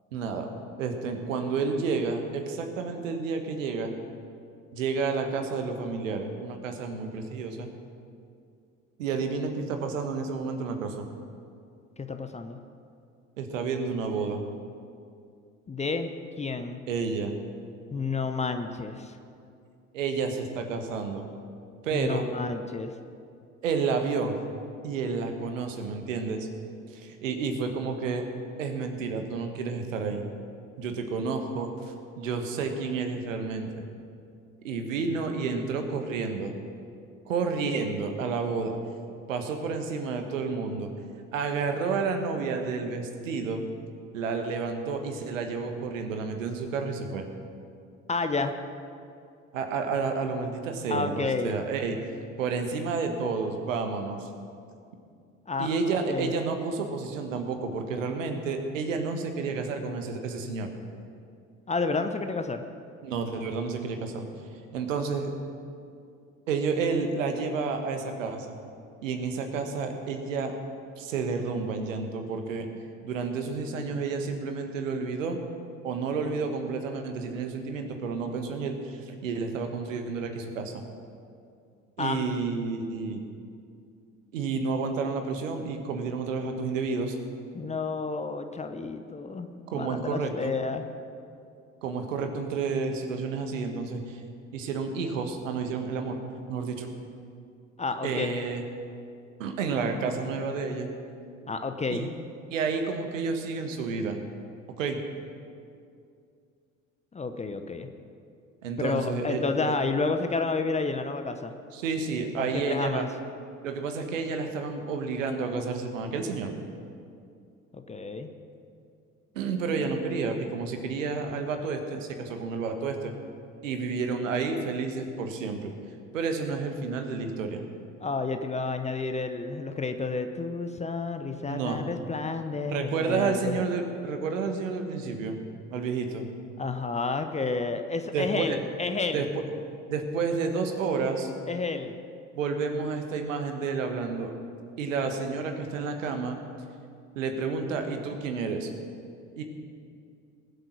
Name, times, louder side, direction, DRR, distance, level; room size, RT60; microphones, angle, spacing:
voice 1, 0.1-0.5 0.8-3.9 4.7-7.7 9.0-11.1 13.4-14.4 16.9-17.3 19.9-21.2 21.8-22.3 23.6-24.3 24.8-26.5 26.9-28.2 28.6-30.3 30.8-33.8 34.6-36.5 37.3-38.8 39.3-40.9 41.3-43.6 44.1-47.2 49.5-52.0 52.4-54.3 55.6-60.7 63.0-64.3 64.7-65.3 66.5-68.5 69.0-70.5 71.0-72.7 73.0-75.4 75.8-80.7 82.0-83.2 84.3-87.2 89.7-90.5 91.8-94.2 94.5-96.2 96.5-96.9 98.0-98.6 99.4-100.9 101.9-102.1 102.5-104.2 104.8-105.0 108.6-109.4 111.7-113.1 113.6-116.6 119.3-123.1 123.6-125.7 126.1-127.6 131.4-131.8 132.7-135.4 135.7-136.3 138.1-138.6 139.1-139.4 139.9-141.3 142.3-144.3 144.8-146.4 147.1-148.7 149.4-149.5, right 4 dB, 70° right, 5 dB, 1.4 m, -30 dB
voice 2, 12.0-12.6 15.7-16.8 17.9-19.1 21.9-22.9 48.1-48.5 50.9-51.5 55.5-56.3 61.7-62.6 82.0-82.2 87.5-90.8 97.8-98.3 101.5-102.1 107.1-107.9 108.8-111.5 112.4-113.1 117.7-118.3 128.0-133.6 136.6-139.3 141.5-142.0, left 4 dB, 15° left, 7 dB, 0.8 m, -30 dB
20.5 x 7.8 x 6.1 m, 2.4 s
figure-of-eight pair, 60°, 40 cm